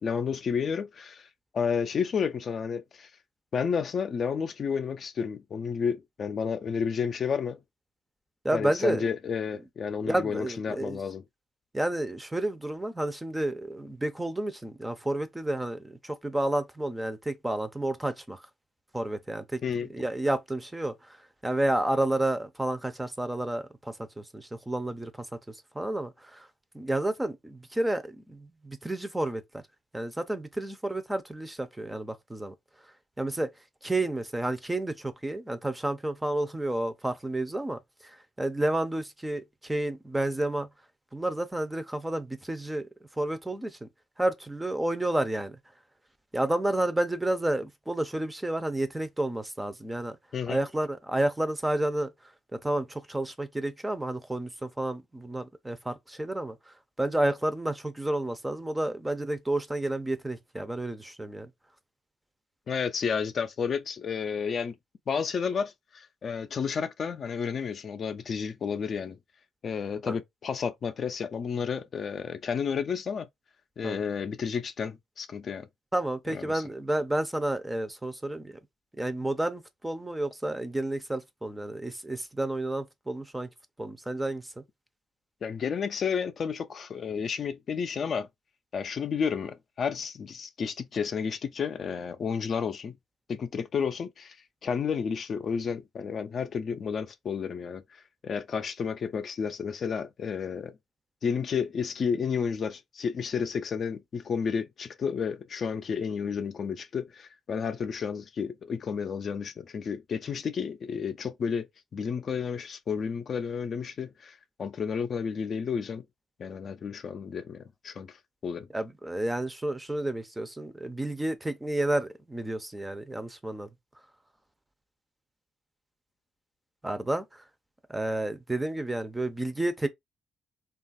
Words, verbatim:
Lewandowski'yi beğeniyorum. Eee, şeyi soracaktım sana hani ben de aslında Lewandowski gibi oynamak istiyorum. Onun gibi yani bana önerebileceğin bir şey var mı? Ya Yani bence sence eee, yani onun gibi ya oynamak için ne yapmam e, lazım? yani şöyle bir durum var. Hani şimdi e, bek olduğum için ya forvette de hani çok bir bağlantım olmuyor. Yani tek bağlantım orta açmak. Forvete yani tek Hı, ya- yaptığım şey o. Ya veya aralara falan kaçarsa aralara pas atıyorsun. İşte kullanılabilir pas atıyorsun falan ama ya zaten bir kere bitirici forvetler. Yani zaten bitirici forvet her türlü iş yapıyor yani baktığın zaman. Ya mesela Kane mesela hani Kane de çok iyi. Yani tabii şampiyon falan olamıyor o farklı mevzu ama yani Lewandowski, Kane, Benzema bunlar zaten hani direkt kafadan bitirici forvet olduğu için her türlü oynuyorlar yani. Ya adamlar da hani bence biraz da futbolda şöyle bir şey var hani yetenek de olması lazım. Yani hı hı. ayaklar ayakların sadece hani ya tamam çok çalışmak gerekiyor ama hani kondisyon falan bunlar e, farklı şeyler ama bence ayaklarının da çok güzel olması lazım. O da bence de doğuştan gelen bir yetenek ya. Ben öyle düşünüyorum yani. Evet ya cidden forvet eee, yani bazı şeyler var. Eee, çalışarak da hani öğrenemiyorsun. O da bitiricilik olabilir yani. Eee tabii pas atma, pres yapma bunları eee kendin öğrenirsin ama Tabii. eee bitirecek cidden sıkıntı yani. Tamam. Peki Mühendislik. ben ben, ben sana e, soru sorayım. Ya- Yani modern futbol mu yoksa geleneksel futbol mu? Yani es- eskiden oynanan futbol mu şu anki futbol mu? Sence hangisi? Ya geleneksel ben tabii çok e, yaşım yetmediği için ama yani şunu biliyorum. Her s- geçtikçe, sene geçtikçe e, oyuncular olsun, teknik direktör olsun kendilerini geliştiriyor. O yüzden yani ben her türlü modern futbol derim yani. Eğer karşılamak yapmak isterse mesela e, diyelim ki eski en iyi oyuncular yetmişlerin seksenlerin ilk on biri çıktı ve şu anki en iyi oyuncuların ilk on biri çıktı. Ben her türlü şu anki ilk on birin alacağını düşünüyorum. Çünkü geçmişteki e, çok böyle bilim bu kadar ilerlemiş, spor bilimi bu kadar ilerlemişti. Antrenörler o kadar bilgili değildi o yüzden yani ben her türlü şu an derim yani. Şu anki futbol derim. Ya, e, yani şunu, şunu demek istiyorsun. E, Bilgi tekniği yener mi diyorsun yani? Yanlış mı anladım? Arda. Ee, dediğim gibi yani böyle bilgi tek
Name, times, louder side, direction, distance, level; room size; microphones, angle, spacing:
voice 1, 0.0-1.3 1.5-3.1 3.5-7.6 8.5-11.2 19.6-19.9 50.3-50.6 62.7-64.7 65.1-69.2 69.6-73.3 73.8-75.7 76.3-76.6 85.4-88.3 88.7-93.0 93.3-94.4 94.6-100.8 101.2-111.7 111.9-116.0 116.4-118.7, left 6 dB, 50° left, 0.4 m, -31 dB
voice 2, 8.4-9.1 10.0-11.0 11.7-18.5 18.9-21.2 21.4-26.5 26.7-29.6 29.9-32.5 33.2-33.5 33.8-40.7 41.1-42.9 43.2-43.9 44.2-45.6 46.3-50.2 50.5-52.1 52.5-61.5 70.0-70.2 73.8-74.0 75.9-78.6 79.0-83.5 83.8-84.6 118.7-123.7 126.8-127.4 127.9-129.9, right 1 dB, 10° right, 0.5 m, -30 dB
3.1 x 2.3 x 2.5 m
cardioid pair, 90°, 0 cm